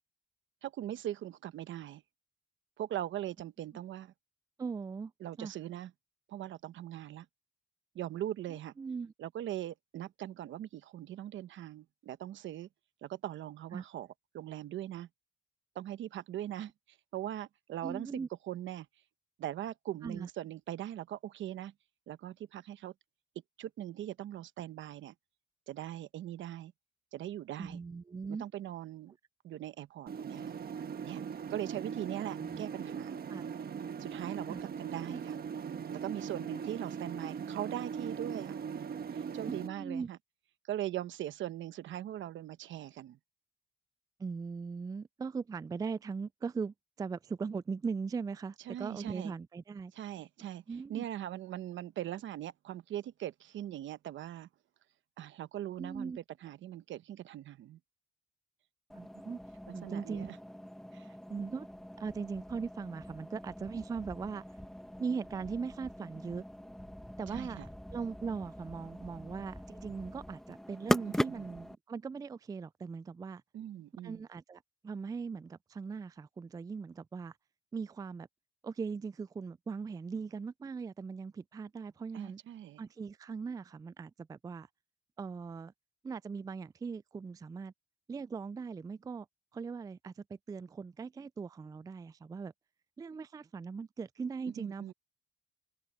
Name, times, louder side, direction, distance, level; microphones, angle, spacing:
voice 1, 0.6-2.0 2.8-4.1 5.2-5.9 6.3-7.3 7.9-8.7 9.2-12.7 13.0-14.1 14.3-15.1 15.7-16.7 17.1-18.1 18.5-18.9 19.4-21.7 22.1-22.9 23.6-25.1 25.7-26.7 27.1-27.8 28.3-29.1 29.4-30.5 31.0-31.2 31.5-33.2 34.0-35.4 35.9-38.6 39.2-40.2 40.7-43.2 48.7-49.3 49.9-50.6 50.9-54.5 55.2-57.8 59.7-60.4 60.9-61.1 67.3-67.7 71.0-71.4 73.5-74.2 82.1-82.8 94.5-94.9, right 12 dB, 75° right, 1.0 m, -40 dB
voice 2, 4.6-5.1 5.4-5.5 8.8-9.1 13.7-13.8 17.8-18.3 20.0-20.3 27.6-28.4 32.4-32.6 32.9-33.0 33.3-33.5 34.5-34.6 35.1-35.2 39.5-40.1 44.2-49.9 50.7-51.1 55.8-56.2 58.9-59.4 59.7-60.3 61.3-61.7 62.0-64.4 65.0-66.4 67.2-67.6 67.9-73.4 74.0-77.3 77.7-78.3 78.6-82.4 82.8-84.7 85.2-85.7 86.0-87.7 88.1-89.3 89.5-92.5 93.0-94.9, right 5 dB, 20° right, 0.3 m, -39 dB
sound 1, 30.1-39.7, right 7 dB, 50° right, 1.4 m, -40 dB
sound 2, 58.9-71.7, equal, ahead, 1.1 m, -41 dB
cardioid pair, 90°, 20 cm